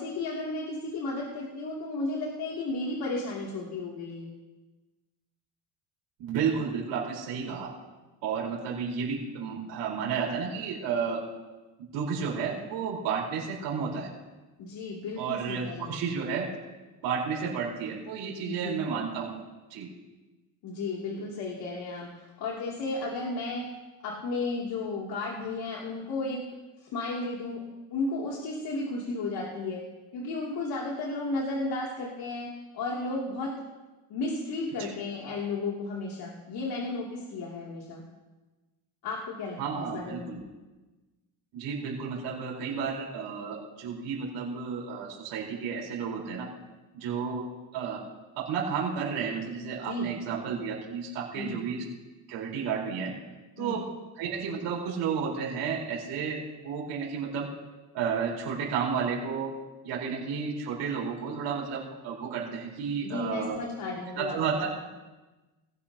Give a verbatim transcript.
जैसे कि अगर मैं किसी की मदद करती हूँ, तो मुझे लगता है कि मेरी परेशानी छोटी हो गई है। बिल्कुल, बिल्कुल, आपने सही कहा और मतलब ये भी उम, हाँ, माना जाता है ना कि अ, दुःख जो है वो बाँटने से कम होता है जी, बिल्कुल और सही कहा ये खुशी जो आपने। है बाँटने से बढ़ती है, तो ये चीज़ें जी। मैं मानता हूँ। जी। जी, बिल्कुल सही कह रहे हैं आप। और जैसे अगर मैं अपने जो गार्ड भैया हैं, उनको एक स्माइल दे दूँ, उनको उस चीज़ से भी खुशी हो जाती है, क्योंकि उनको ज़्यादातर लोग नज़रअंदाज करते हैं और लोग बहुत मिसट्रीट जी। करते हैं एल लोगों को हमेशा। ये मैंने नोटिस किया है हमेशा। आपको क्या लगता है इस हाँ, बारे में? बिल्कुल। जी, बिल्कुल मतलब कई बार अ, जो भी मतलब अ, सोसाइटी के ऐसे लोग होते हैं ना, जो अ, अपना काम कर रहे हैं मतलब जैसे जी। आपने एग्ज़ाम्पल दिया कि स आपके जो हुँ, भी सिक्योरिटी गार्ड भैया हैं, तो हुँ। कहीं न कहीं मतलब कुछ लोग होते हैं ऐसे वो कहीं न कहीं मतलब अ, छोटे काम वाले को या कहीं न कहीं छोटे लोगों को थोड़ा मतलब अ, वो करते हैं कि अ, जी, मैं समझ पा रही हूँ ये ज़्यादा बात। थोड़ा हद तक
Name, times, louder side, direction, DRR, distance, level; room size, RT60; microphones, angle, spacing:
voice 1, 0.0-4.3 14.6-16.0 18.4-18.8 20.6-23.6 24.0-26.4 26.8-27.6 27.9-29.8 30.1-33.5 34.1-38.0 39.0-40.3 49.9-50.1 51.3-51.6 53.6-53.8 63.0-64.7, left 3 dB, 60° left, -4 dB, 3.1 m, -34 dB
voice 2, 6.2-7.7 8.2-11.3 11.9-14.1 15.2-16.5 17.0-19.4 19.7-19.9 34.8-34.9 39.6-40.4 41.5-46.5 46.9-47.5 47.7-48.0 48.4-51.8 52.3-53.1 53.6-57.5 57.9-59.5 59.8-63.6 64.2-64.7, right 6 dB, 80° right, -3 dB, 4.7 m, -32 dB
20.5 x 17.0 x 3.0 m, 1.2 s
cardioid pair, 125°, 42 cm